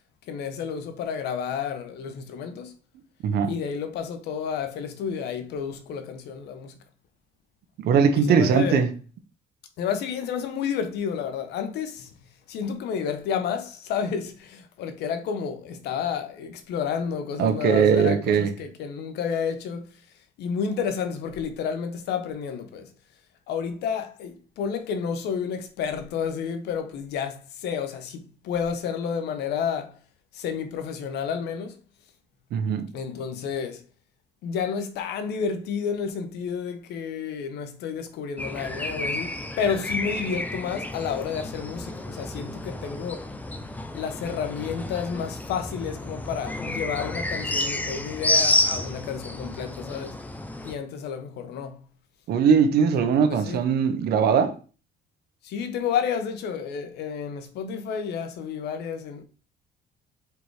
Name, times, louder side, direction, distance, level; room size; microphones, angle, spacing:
voice 1, 0.3-2.7 3.5-6.7 8.1-8.8 9.8-12.1 12.5-19.9 20.4-22.9 23.5-30.0 30.3-31.8 32.9-33.8 34.4-43.2 43.9-50.2 50.6-51.8 53.3-53.6 55.4-59.2, left 7 dB, 80° left, 1.2 m, -30 dB
voice 2, 3.2-3.5 7.8-8.9 17.4-18.5 32.5-32.9 52.3-54.5, right 6 dB, 70° right, 1.2 m, -20 dB
sound 1, 38.4-50.7, left 2 dB, 10° left, 0.8 m, -30 dB
5.0 x 4.7 x 4.9 m
cardioid pair, 110°, 17 cm